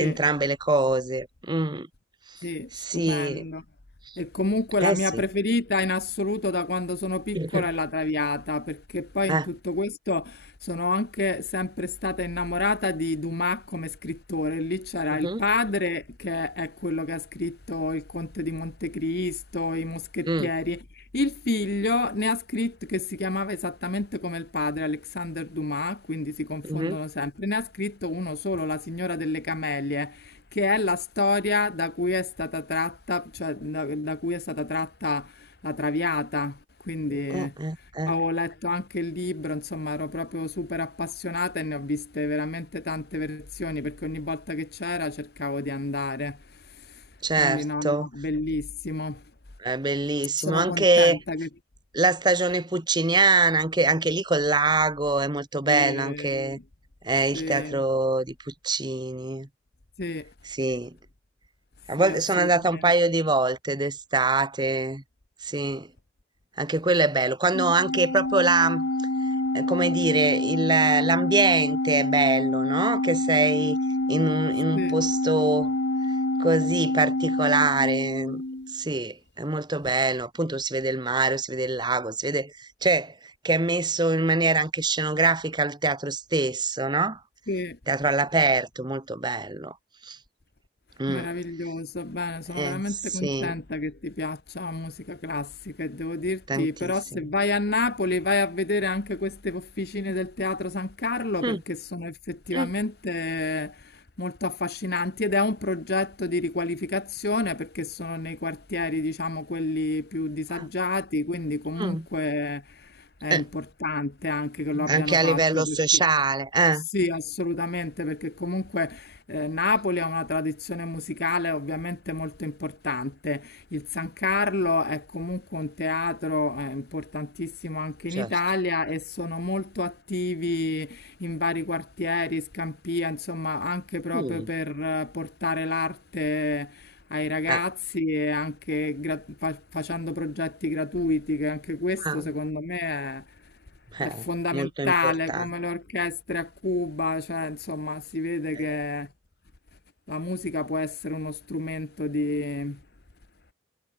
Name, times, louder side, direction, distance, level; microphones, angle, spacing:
voice 1, 0.0-1.9 2.7-3.4 4.8-5.0 7.3-7.7 9.3-9.4 15.2-15.4 20.3-20.5 26.7-27.0 37.1-38.1 47.2-48.1 49.6-51.2 51.9-56.6 57.0-59.5 60.4-60.9 61.9-65.0 65.4-65.9 66.6-68.9 69.5-73.8 74.1-75.7 76.4-78.4 78.7-83.1 83.4-87.2 87.9-89.7 90.0-90.2 91.0-91.3 92.6-93.5 96.5-96.9 101.4-101.6 102.5-102.7 110.5-110.7 111.8-112.0 113.3-113.4 114.8-116.9 128.2-128.3 134.1-134.5 137.5-137.6 142.0-142.2 143.9-144.2 144.5-145.4 148.5-148.8, right 3 dB, 25° right, 1.6 m, -24 dB
voice 2, 2.4-3.6 4.2-47.1 47.4-49.2 50.4-51.5 55.7-56.6 57.3-57.8 60.0-60.3 62.0-62.8 74.7-75.0 87.5-87.8 91.1-116.0 116.7-143.2 144.0-149.1 150.1-152.8, left 3 dB, 60° left, 1.3 m, -29 dB
Organ, 67.5-78.8, left 2 dB, 75° left, 1.9 m, -26 dB
head